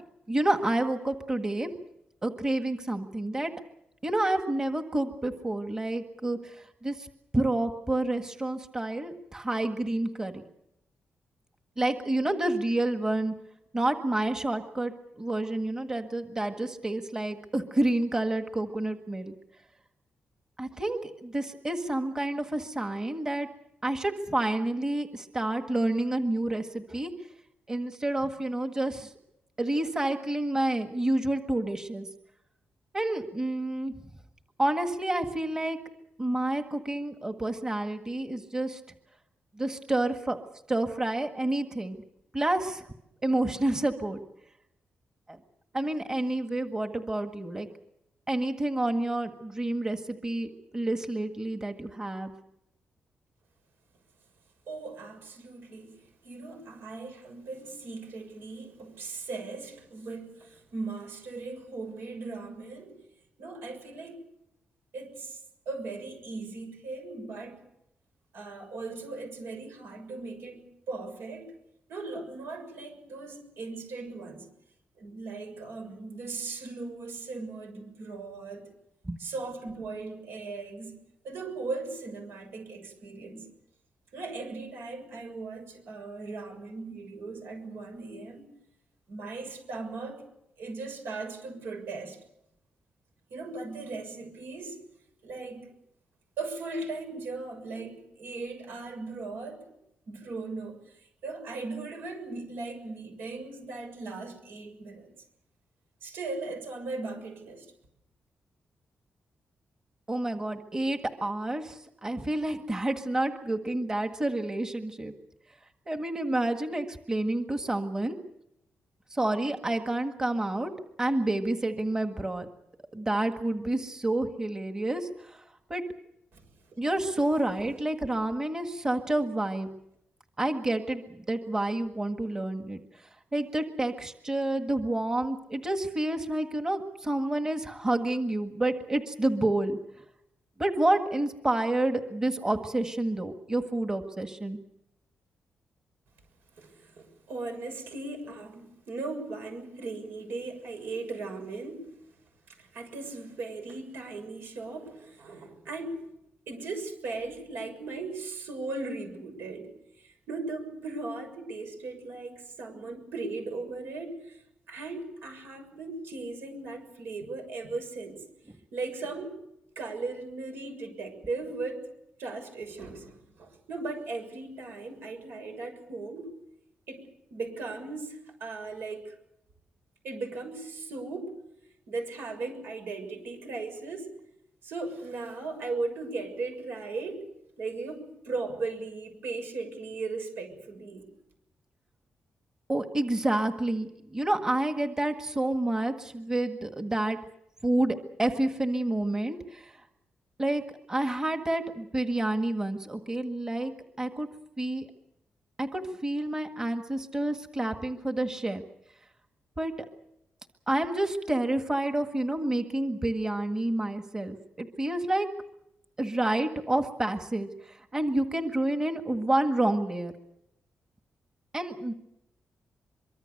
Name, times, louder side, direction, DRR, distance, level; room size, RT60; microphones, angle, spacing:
voice 1, 0.3-1.7 2.2-3.5 4.0-6.4 6.8-7.1 7.3-10.4 11.8-13.3 13.7-14.9 15.2-19.3 20.6-23.5 23.8-27.1 27.7-29.1 29.6-32.1 32.9-33.9 34.6-35.8 36.2-38.8 39.6-40.4 40.7-42.0 42.3-42.8 43.2-44.2 45.3-45.4 45.7-47.7 48.3-52.3 79.1-79.2 110.1-115.1 115.9-118.2 119.1-120.7 121.0-122.5 122.9-125.1 125.7-125.8 126.8-129.7 130.4-132.8 133.3-139.8 140.6-144.6 192.7-197.2 197.6-199.6 200.4-200.6 200.9-203.7 204.0-204.3 204.6-204.9 205.6-208.6 209.6-209.7 210.7-215.3 216.0-217.5 217.9-220.1 221.5-221.9, right 1 dB, 20° right, 6 dB, 1.7 m, -29 dB
voice 2, 54.7-56.0 56.2-63.0 63.4-64.2 64.9-65.4 65.6-67.6 68.3-71.5 71.9-74.5 75.0-78.7 79.2-81.0 81.2-83.5 84.1-88.4 89.1-90.2 90.6-92.2 93.3-94.8 95.2-95.7 96.4-99.7 100.1-100.8 101.2-105.1 106.0-107.7 126.3-126.4 146.6-151.9 152.6-156.0 156.5-159.7 160.0-164.4 164.7-168.2 168.7-169.4 169.7-171.8 172.2-176.3 176.9-179.1 180.0-181.3 181.9-184.1 184.6-187.2 187.6-191.1, right 3 dB, 85° right, 6 dB, 6.8 m, -38 dB
24.0 x 24.0 x 6.7 m, 0.80 s
wide cardioid pair, 130°, 4 cm